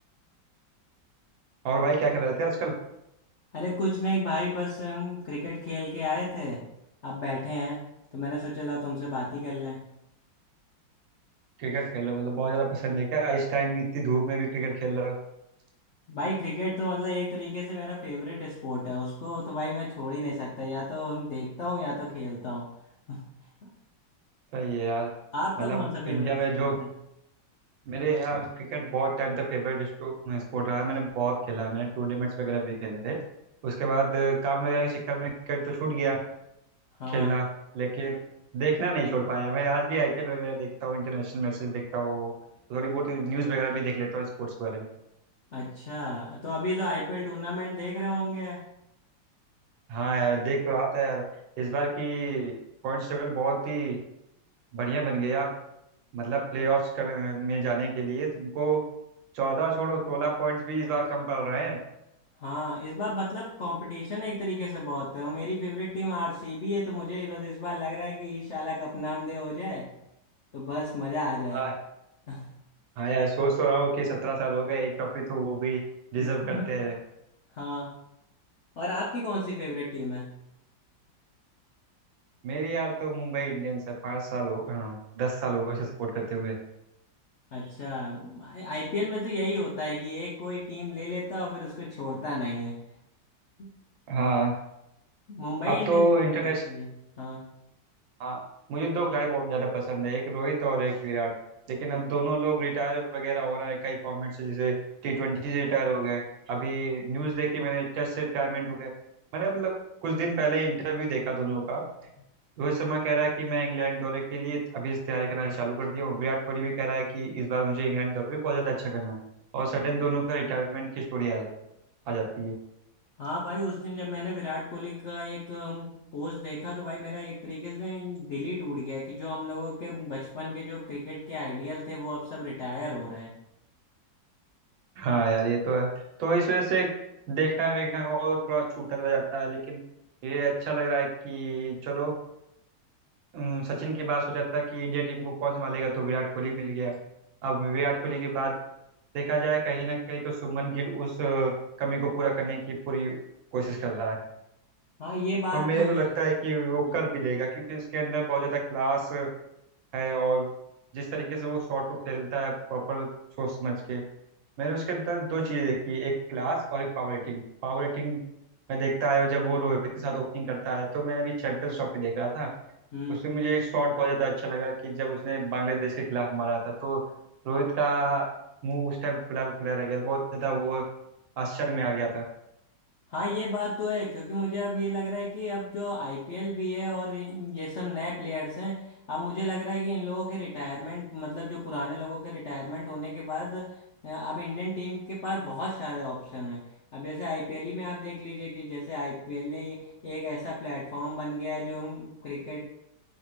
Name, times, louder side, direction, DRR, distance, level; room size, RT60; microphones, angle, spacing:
voice 1, 1.6-2.7 11.6-15.2 24.5-25.1 25.6-26.7 27.8-33.2 33.6-36.2 37.1-37.5 37.7-38.2 38.5-42.3 42.7-44.9 49.9-51.2 51.6-52.5 52.8-54.0 54.7-55.5 56.1-58.8 59.3-61.8 71.5-71.7 73.0-75.8 76.1-76.9 82.4-86.5 94.1-94.5 95.7-96.6 98.2-98.4 98.7-101.3 101.7-104.7 105.0-106.2 106.5-108.9 109.3-109.7 110.0-111.8 112.6-119.2 119.5-121.5 122.1-122.5 135.0-135.9 136.2-136.9 137.3-139.8 140.2-142.1 143.3-147.0 147.4-148.6 149.1-151.5 151.8-153.1 153.5-154.2 155.5-159.3 159.9-160.5 160.9-163.1 163.4-164.0 164.6-168.2 168.7-172.5 173.1-177.0 177.4-178.2 178.6-180.8 181.4-182.2, right 4 dB, 85° right, 0 dB, 1.7 m, -28 dB
voice 2, 3.5-6.6 7.0-7.8 8.1-9.8 16.1-22.7 23.1-23.3 23.6-23.7 25.3-26.9 37.0-37.3 45.5-48.6 62.4-69.9 70.5-71.6 72.3-72.5 76.2-76.7 77.5-77.9 78.8-80.3 87.5-92.8 93.6-93.7 95.3-96.9 97.2-97.5 123.2-133.4 155.0-156.1 156.9-157.0 172.9-173.2 183.1-196.7 196.9-202.6, left 1 dB, 70° left, -4 dB, 0.6 m, -33 dB
4.6 x 3.3 x 3.1 m, 0.83 s
omnidirectional pair, 2.1 m